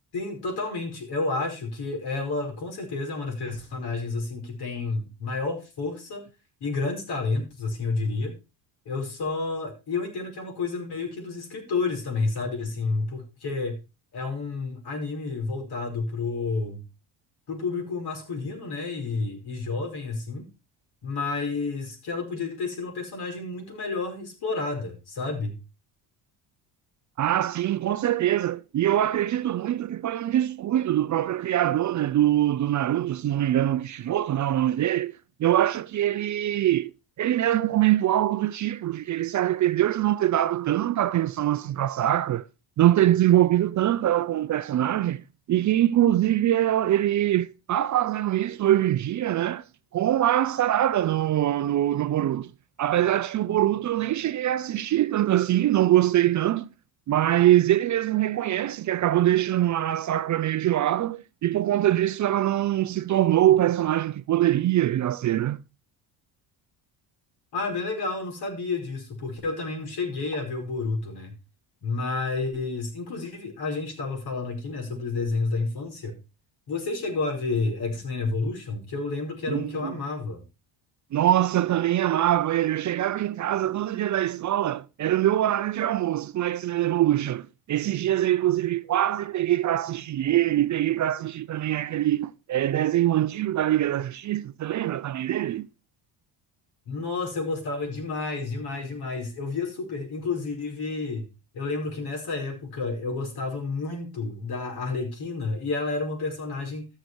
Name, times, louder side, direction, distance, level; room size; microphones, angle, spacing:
voice 1, 0.1-6.2 6.6-8.3 8.8-13.8 14.1-16.8 17.5-20.5 21.0-25.6 67.5-71.3 71.8-76.2 76.7-80.4 96.9-101.3 101.5-106.9, left 3 dB, 55° left, 5.0 m, -30 dB
voice 2, 27.2-35.1 35.4-36.9 37.2-42.5 42.8-45.2 45.5-49.6 49.9-52.5 52.8-56.7 57.1-65.6 79.5-79.9 81.1-95.7, right 13 dB, 40° right, 0.5 m, -23 dB
14.0 x 6.6 x 4.6 m
cardioid pair, 105°, 46 cm